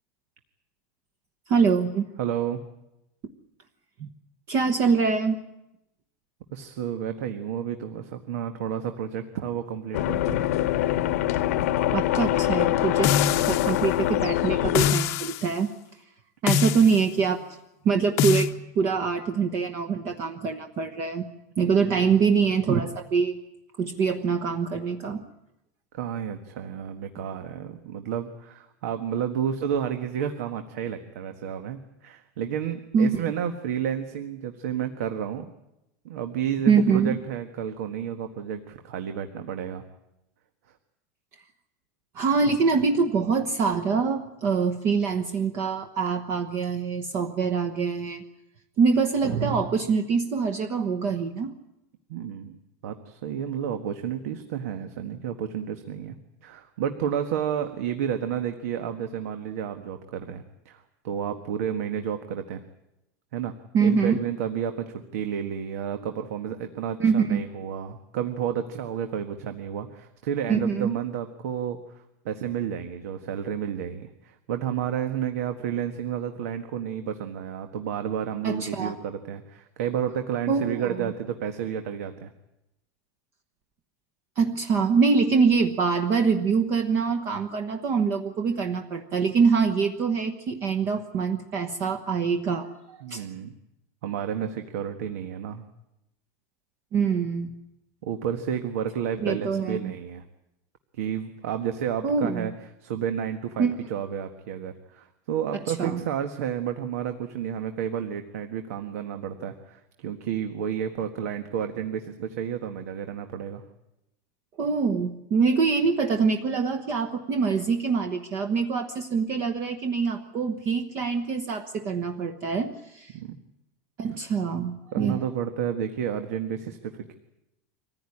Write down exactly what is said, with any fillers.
Hello. Hello. क्या चल रहा है? बस बैठा ही हूँ अभी तो, बस अपना थोड़ा सा प्रोजेक्ट था वो कंप्लीट करके। अब तो अच्छा है, प्रोजेक्ट सब कंप्लीट करके बैठने का भी टाइम मिलता है। ऐसा तो नहीं है कि आप मतलब पूरे पूरा आठ घंटे या नौ घंटा काम करना पड़ रहा है। मेरे को तो टाइम भी नहीं है थोड़ा सा भी कुछ भी अपना काम करने का। कहाँ ही अच्छा है यार, बेकार है। मतलब आप मतलब दूर से तो हर किसी का काम अच्छा ही लगता है वैसे हमें, लेकिन इसमें हम्म। ना फ्रीलैंसिंग जब से मैं कर रहा हूँ, अब ये देखो हम्म। प्रोजेक्ट है, कल को नहीं होगा प्रोजेक्ट फिर खाली बैठना पड़ेगा। हाँ, लेकिन अभी तो बहुत सारा फ्रीलांसिंग का ऐप आ गया है, सॉफ्टवेयर आ गया है, तो मेरे को ऐसा लगता है अपॉर्चुनिटीज तो हर जगह होगा ही ना। हम्म बात तो सही है, मतलब अपॉर्चुनिटीज तो हैं, ऐसा नहीं कि अपॉर्चुनिटीज नहीं है। बट थोड़ा सा ये भी रहता है ना, देखिए आप जैसे मान लीजिए आप जॉब कर रहे हैं, तो आप पूरे महीने जॉब करते हैं, है ना। इन हम्म। बिटवीन कभी आपने छुट्टी ले ली या आपका परफॉर्मेंस इतना अच्छा हम्म। नहीं हुआ, कभी बहुत अच्छा हो गया कभी कुछ अच्छा नहीं हुआ, still end of the hmm. Month आपको पैसे मिल जाएंगे, जो सैलरी मिल जाएगी। बट हमारा इसमें क्या, फ्रीलैंसिंग में अगर क्लाइंट को नहीं पसंद आया तो बार बार हम लोग अच्छा। रिव्यू करते हैं। कई बार होता है क्लाइंट से बिगड़ ओह। जाती है तो पैसे भी अटक जाते हैं। अच्छा, नहीं लेकिन ये बार बार रिव्यू करना और काम करना तो हम लोगों को भी करना पड़ता है, लेकिन हाँ ये तो है कि एंड ऑफ मंथ पैसा आएगा। हम्म हमारे में सिक्योरिटी नहीं है ना, हम्म। ऊपर से एक वर्क लाइफ ये तो बैलेंस है। भी नहीं है कि आप जैसे आपका ओह। है, सुबह नाइन टू फाइव की हम्म। जॉब है आपकी अगर, तो आपका अच्छा। फिक्स आवर्स है। बट हमारा कुछ नहीं, हमें कई बार लेट नाइट भी काम करना पड़ता है, क्योंकि वही है, क्लाइंट को अर्जेंट बेसिस पे चाहिए तो हमें जगह रहना पड़ेगा। ओह, मेरे को ये नहीं पता था। मेरे को लगा कि आप अपनी मर्जी के मालिक हैं। अब मेरे को आपसे सुन के लग रहा है कि नहीं, आपको भी क्लाइंट के हिसाब से करना पड़ता है। हम्म, अच्छा। ये। करना तो पड़ता है, देखिए अर्जेंट बेसिस पे फिर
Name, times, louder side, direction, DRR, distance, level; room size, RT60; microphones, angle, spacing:
voice 1, 1.5-2.0 4.0-4.1 4.5-5.4 11.9-13.1 13.4-15.7 16.4-17.4 17.8-18.5 18.7-21.3 21.6-23.4 23.8-25.3 32.9-33.2 36.7-37.2 42.1-48.2 48.8-51.5 63.7-64.2 67.0-67.4 70.5-70.9 78.4-78.9 80.5-81.1 84.4-93.2 96.9-97.5 99.2-99.9 102.0-102.5 103.6-103.7 105.7-106.0 114.6-123.1 124.0-125.2, right 5 dB, 30° right, 6 dB, 1.1 m, -24 dB
voice 2, 2.2-2.6 6.5-10.4 21.8-22.0 25.9-35.5 36.0-39.8 52.1-56.1 56.4-62.6 63.3-63.5 63.8-82.3 93.0-93.5 94.0-95.6 98.0-100.2 100.9-102.5 102.8-113.6 123.1-123.4 124.9-127.1, right 8 dB, 70° right, 7 dB, 1.6 m, -31 dB
sound 1, 9.9-14.9, left 13 dB, 70° left, 1.0 m, -24 dB
sound 2, 13.0-13.8 14.7-15.5 16.5-17.0 18.2-18.5, left 8 dB, 35° left, 0.9 m, -24 dB
25.0 x 15.5 x 10.0 m, 0.90 s
supercardioid pair, 175°, 8 cm